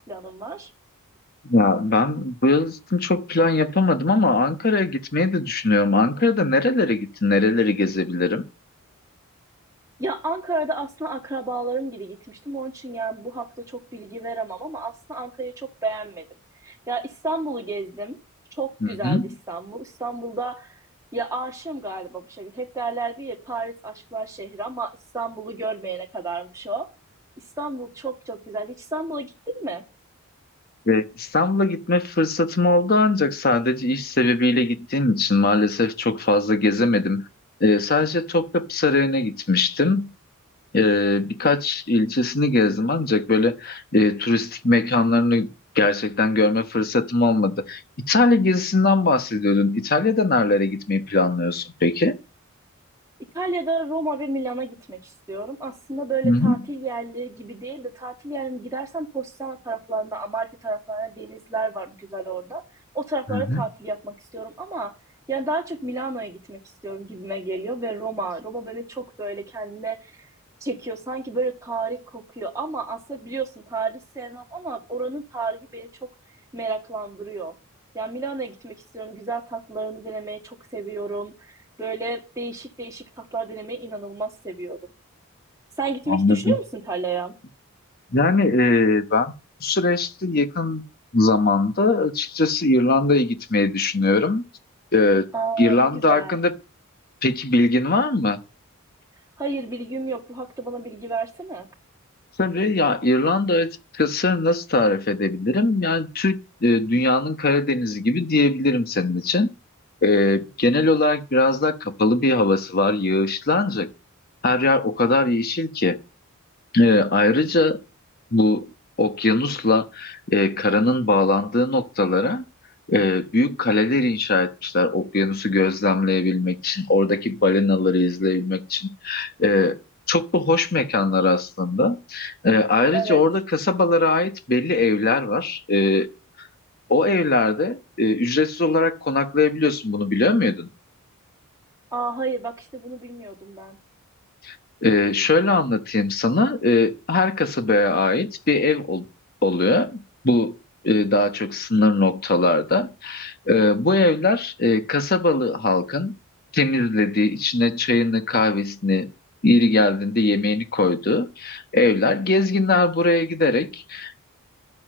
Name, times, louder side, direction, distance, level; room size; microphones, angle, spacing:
voice 1, 0.1-0.7 10.0-16.2 16.6-18.2 18.6-19.2 19.5-20.7 21.1-26.9 27.6-29.8 53.3-62.6 62.9-64.9 65.3-70.1 70.6-75.9 76.5-77.6 77.9-84.8 85.8-87.4 95.3-96.4 99.4-101.7 132.9-133.2 141.9-143.8, right 3 dB, 15° right, 1.8 m, -31 dB
voice 2, 1.4-8.4 18.8-19.2 30.9-37.2 37.6-40.1 40.7-45.5 45.7-47.8 48.1-52.1 56.2-56.6 63.3-63.6 86.1-86.5 88.1-89.3 89.6-90.8 91.1-94.4 94.9-95.3 95.6-96.5 97.2-98.4 102.4-109.5 110.0-113.9 114.4-116.0 116.7-117.8 118.3-118.7 119.0-122.4 122.9-129.8 130.1-136.1 136.4-136.5 136.9-140.7 144.4-144.6 144.8-149.0 149.4-150.5 150.8-156.1 156.5-159.1 159.4-164.2, left 2 dB, 45° left, 1.1 m, -20 dB
12.0 x 7.5 x 7.6 m
head